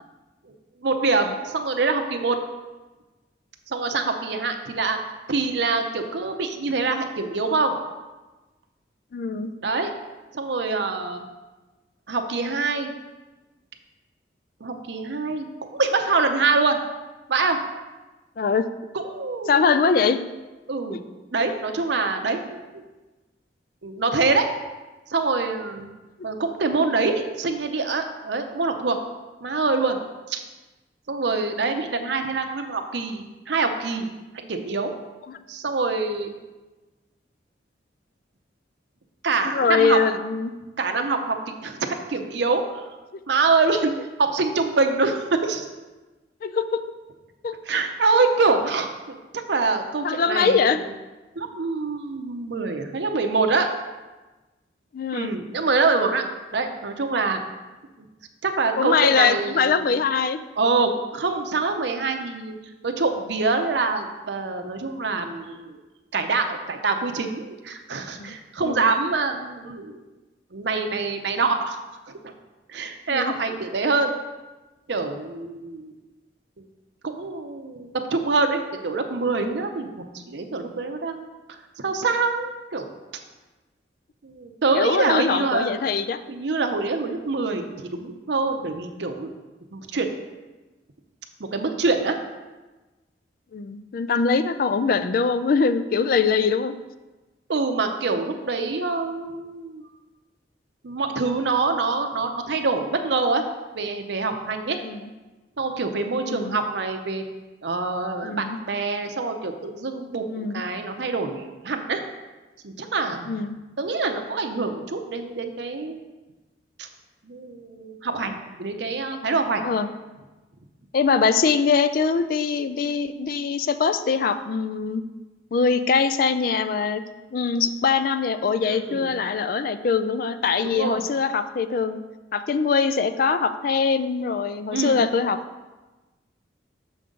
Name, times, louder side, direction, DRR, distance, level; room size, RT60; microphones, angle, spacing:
voice 1, 0.8-2.4 3.7-5.0 5.3-7.8 9.6-9.9 10.3-11.2 12.1-12.9 14.6-16.8 17.3-17.6 19.0-19.5 20.7-21.0 21.3-22.8 23.8-24.4 25.1-25.9 26.2-29.0 29.4-30.0 30.3-30.4 31.1-34.1 34.5-34.9 35.5-36.3 39.2-40.0 40.8-42.9 43.3-45.7 47.7-50.9 51.4-53.7 55.1-56.2 56.5-57.4 58.4-59.9 60.6-62.5 62.8-65.8 66.1-70.0 70.5-71.8 72.1-72.3 72.7-74.2 74.9-75.9 77.0-81.3 81.8-82.9 84.2-85.8 86.3-89.3 89.7-90.2 91.4-92.2 97.5-99.8 100.8-103.5 103.7-104.8 105.6-107.2 107.6-112.0 112.6-113.3 113.8-116.0 116.8-116.9 117.2-119.6 128.7-129.1 130.6-131.0 134.7-135.0, right 3 dB, 70° right, 6 dB, 0.7 m, -25 dB
voice 2, 9.1-9.5 18.4-18.6 19.5-20.2 20.9-21.0 39.4-40.5 46.4-46.8 47.4-47.5 50.0-50.8 54.9-55.3 58.8-60.4 68.2-68.3 68.6-68.9 73.1-73.3 84.7-86.2 93.5-96.7 104.8-105.0 106.2-106.6 108.2-108.6 110.3-110.6 113.3-113.6 119.6-119.9 120.9-125.0 125.5-127.0 127.3-132.0 132.3-135.4, left 5 dB, 50° left, 11 dB, 0.3 m, -22 dB
6.9 x 5.3 x 3.7 m, 1.2 s
head